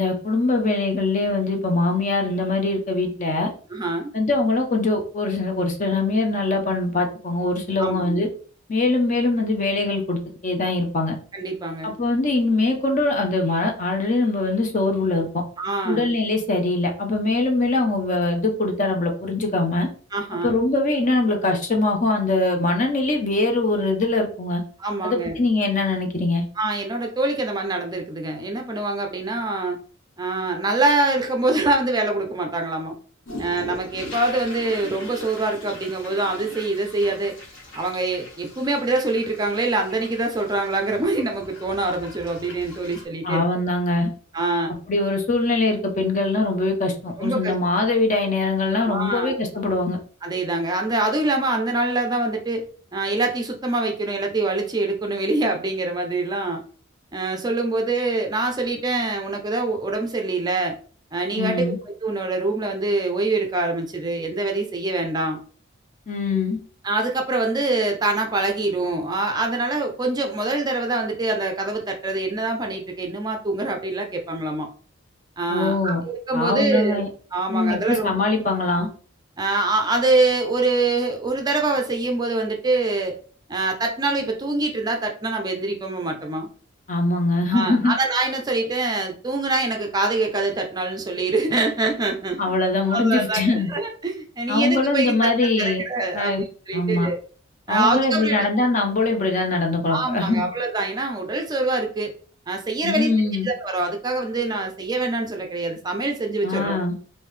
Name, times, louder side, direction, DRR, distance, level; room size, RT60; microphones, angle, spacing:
voice 1, 0.0-3.5 4.1-8.3 8.7-11.1 11.8-15.4 15.8-19.9 20.4-24.6 25.0-26.4 43.2-44.1 44.9-50.0 61.3-61.8 66.1-66.6 75.5-76.0 76.3-77.1 77.5-78.9 86.9-87.9 92.4-93.7 94.5-95.8 96.1-96.4 96.7-97.1 97.7-100.4 102.8-103.5 106.4-106.9, left 2 dB, 35° left, 3 dB, 0.6 m, -22 dB
voice 2, 3.7-4.1 7.8-8.2 11.3-11.9 15.6-16.1 20.1-20.6 24.8-25.4 26.6-29.8 30.2-32.9 33.4-37.3 37.7-43.4 44.3-44.7 47.2-47.5 48.9-49.4 50.2-52.6 52.9-56.6 57.1-60.8 61.1-61.7 62.0-65.4 66.8-74.7 75.4-77.0 77.3-78.2 79.4-83.1 83.5-86.5 87.5-92.5 92.9-95.3 95.6-97.2 97.7-98.5 99.9-102.1 102.5-103.1 103.4-106.8, right 2 dB, 20° right, 3 dB, 0.4 m, -24 dB
sound 1, 33.2-43.0, left 2 dB, 60° left, 1.2 m, -40 dB
3.4 x 2.6 x 3.2 m, 0.43 s
head